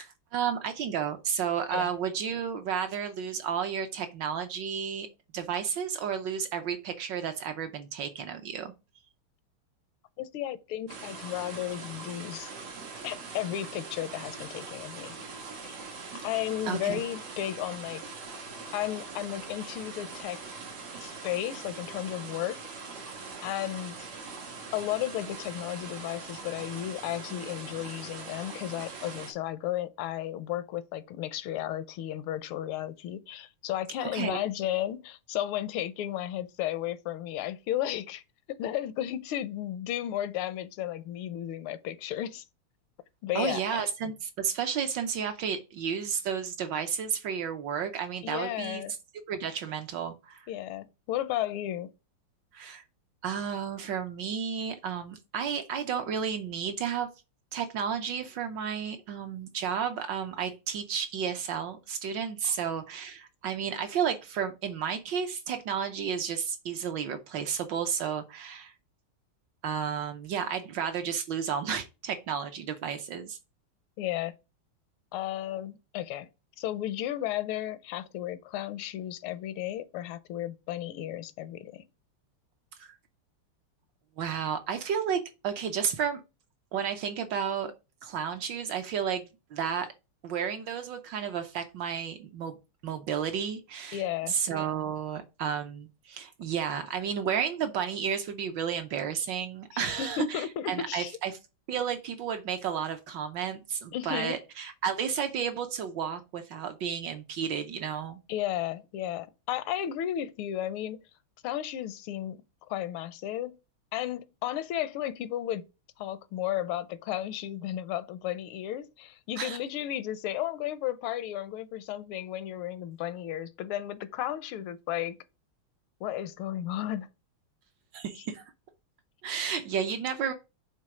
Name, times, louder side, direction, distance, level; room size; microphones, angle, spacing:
voice 1, 0.0-5.1 5.3-8.7 16.7-17.0 34.1-34.4 43.3-48.8 49.3-50.5 52.5-52.8 53.2-57.1 57.5-68.7 69.6-73.4 82.8-82.9 84.2-86.2 86.7-87.7 88.0-89.2 89.5-89.9 90.2-92.5 92.8-94.0 94.3-101.4 101.7-108.2 119.4-119.6 127.9-128.4 129.2-130.3, right 7 dB, 70° right, 1.3 m, -32 dB
voice 2, 10.2-12.5 13.0-15.1 15.6-15.8 16.1-18.0 18.7-20.4 21.0-22.6 23.4-23.9 24.7-38.2 38.5-42.4 43.2-43.6 48.2-48.9 50.5-51.9 74.0-74.4 75.1-76.3 76.6-81.8 93.9-94.4 99.7-101.2 103.9-104.3 108.3-111.0 111.4-113.6 113.9-115.6 116.0-125.2 126.0-127.1, left 12 dB, 80° left, 1.5 m, -34 dB
sound 1, 10.9-29.3, right 4 dB, 85° right, 2.6 m, -42 dB
7.6 x 3.4 x 4.9 m
omnidirectional pair, 2.4 m